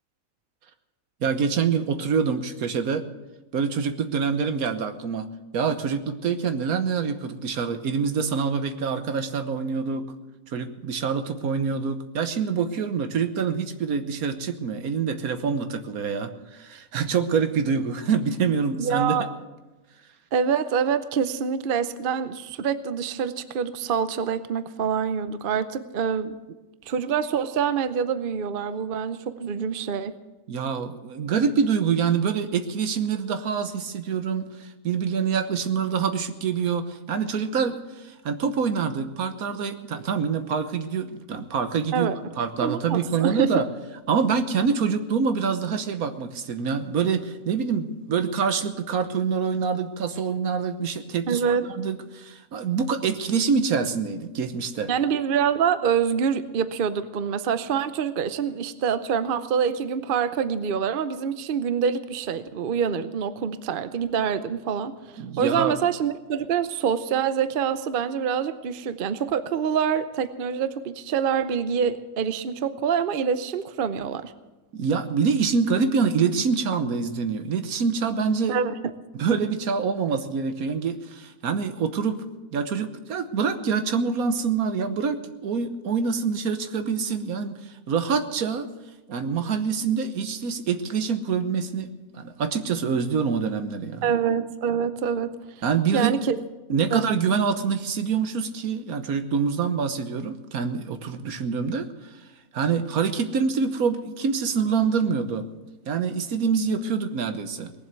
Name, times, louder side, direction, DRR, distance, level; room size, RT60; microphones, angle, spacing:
voice 1, 1.2-3.0 3.5-10.1 10.5-19.2 30.5-42.1 42.4-43.7 44.1-54.9 65.2-65.8 74.7-78.6 79.1-82.2 82.5-87.6 87.9-88.7 89.1-91.9 92.1-94.1 95.6-96.2 96.7-101.9 102.5-105.5 105.9-107.7, right 6 dB, 75° right, 9 dB, 1.5 m, -26 dB
voice 2, 18.8-19.3 20.3-26.3 26.9-30.1 41.9-42.2 42.6-43.5 51.3-51.7 54.9-74.3 78.5-78.8 94.0-95.3 95.9-96.4 96.9-97.0, right 7 dB, 50° right, 13 dB, 0.7 m, -26 dB
19.0 x 7.6 x 8.2 m, 1.1 s
omnidirectional pair, 1.5 m